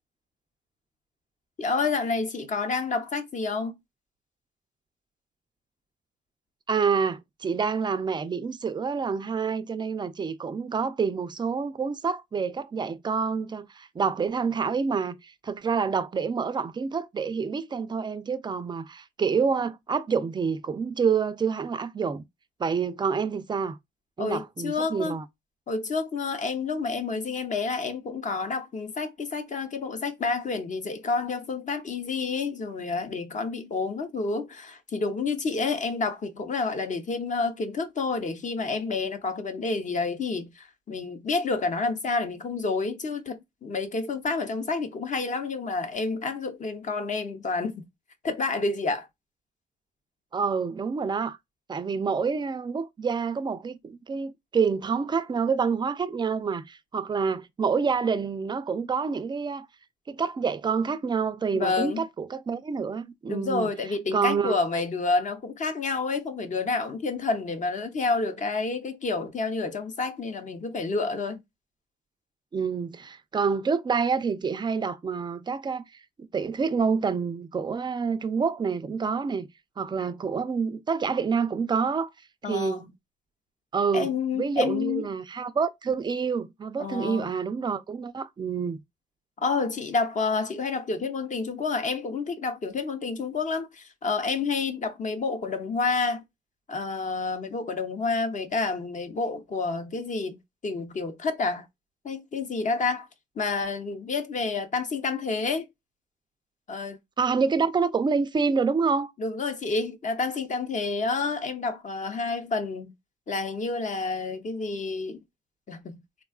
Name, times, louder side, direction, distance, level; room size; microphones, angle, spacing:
voice 1, 1.6-3.8 24.2-25.2 25.7-47.8 48.2-49.1 61.5-62.0 63.3-71.4 82.4-82.8 83.9-85.0 86.8-87.3 89.4-96.2 96.7-101.7 102.0-103.1 103.4-105.7 106.7-107.0 109.2-112.9 113.3-115.2 115.7-116.0, left 4 dB, 40° left, 0.7 m, -29 dB
voice 2, 6.7-22.2 22.6-23.8 24.2-25.2 50.3-51.4 51.7-59.7 60.1-63.7 64.1-64.5 72.5-75.8 76.2-79.5 79.8-82.1 82.5-82.9 83.7-84.1 84.3-88.8 107.2-109.1, right 5 dB, 20° right, 0.4 m, -27 dB
3.5 x 2.3 x 2.3 m
cardioid pair, 90°, 20 cm